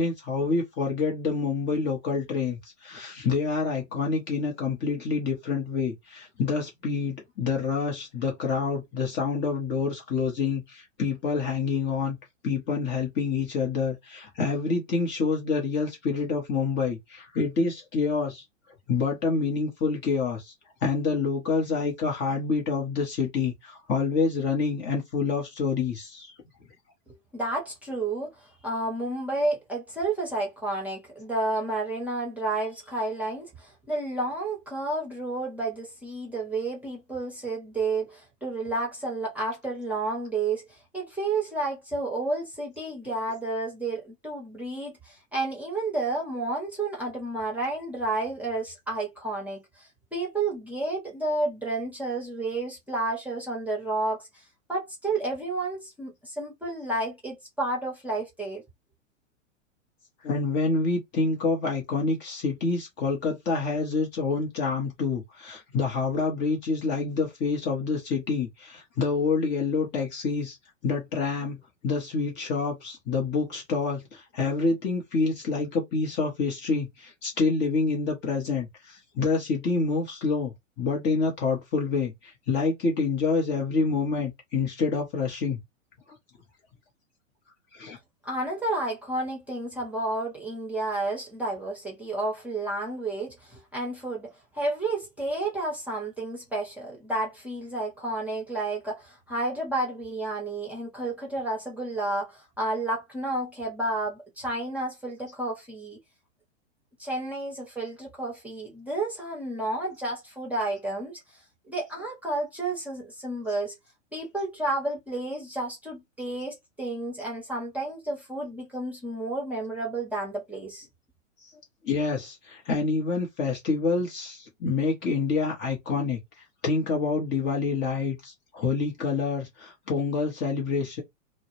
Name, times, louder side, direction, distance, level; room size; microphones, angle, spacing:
voice 1, 0.0-12.2 12.4-18.4 18.9-20.5 20.8-26.3 60.2-70.6 70.8-85.6 87.7-88.0 121.4-121.5 121.8-126.2 126.6-131.0, left 4 dB, 30° left, 0.7 m, -27 dB
voice 2, 27.1-58.6 88.2-106.0 107.0-113.8 114.1-120.9, right 2 dB, 5° right, 0.8 m, -31 dB
2.1 x 2.0 x 2.9 m
hypercardioid pair, 110°, 39 cm